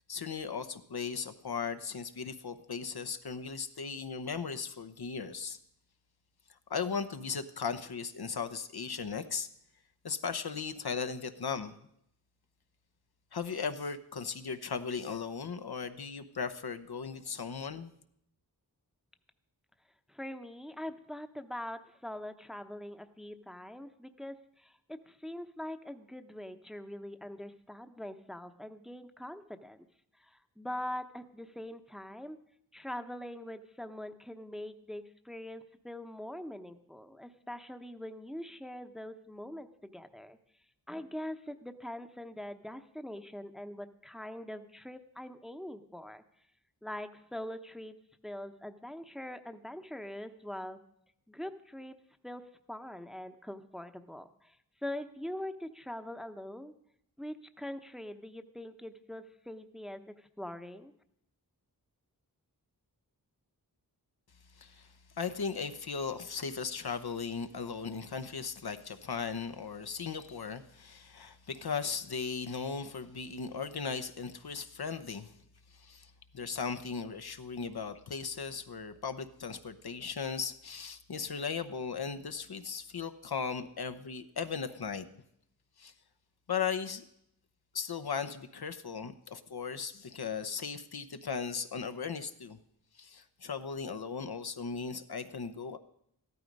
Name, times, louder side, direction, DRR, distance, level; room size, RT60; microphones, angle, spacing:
voice 1, 0.1-5.6 6.7-9.5 10.0-11.7 13.3-17.9 64.6-75.3 75.7-85.1 85.8-85.9 86.5-87.0 87.7-92.6 93.0-95.8, left 5 dB, 70° left, 9 dB, 0.9 m, -37 dB
voice 2, 20.1-29.9 30.2-32.4 32.7-40.4 40.9-46.2 46.8-47.9 48.2-50.8 51.3-51.9 52.2-54.6 54.8-56.7 57.2-60.9, left 1 dB, ahead, 8 dB, 0.8 m, -43 dB
14.0 x 12.5 x 5.3 m, 0.73 s
wide cardioid pair, 70°, 39 cm